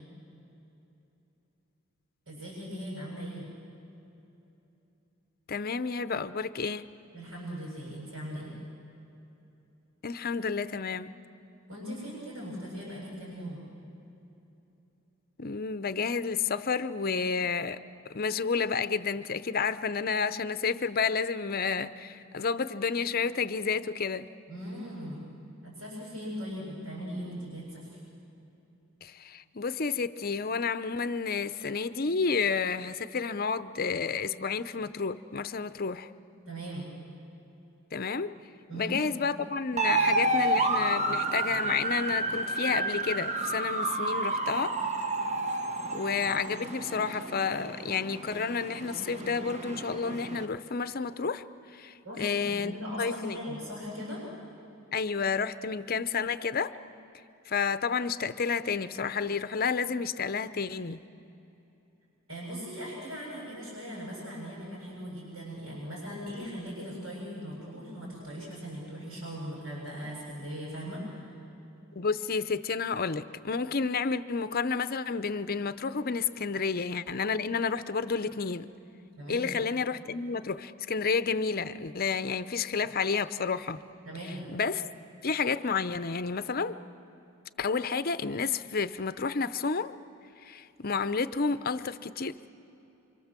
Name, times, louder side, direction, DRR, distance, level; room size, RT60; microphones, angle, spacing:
voice 1, 2.3-3.5 7.1-8.6 11.7-13.6 24.5-28.0 36.5-36.9 38.7-39.0 52.0-54.2 62.3-71.3 79.2-79.5 84.0-84.5, equal, 75° right, -5 dB, 7.6 m, -39 dB
voice 2, 5.5-6.9 10.0-11.1 15.4-17.8 18.1-24.3 29.0-36.1 37.9-38.3 38.7-44.8 45.9-51.4 51.8-51.9 52.2-52.7 53.0-53.4 54.9-56.8 57.5-61.0 72.0-78.7 79.3-83.8 84.5-84.8 85.2-86.8 87.6-89.9 90.4-92.5, left 5 dB, 45° left, 13 dB, 0.7 m, -30 dB
sound 1, 39.8-50.5, right 2 dB, 30° right, 1.2 m, -30 dB
27.0 x 25.5 x 7.5 m, 2.9 s
head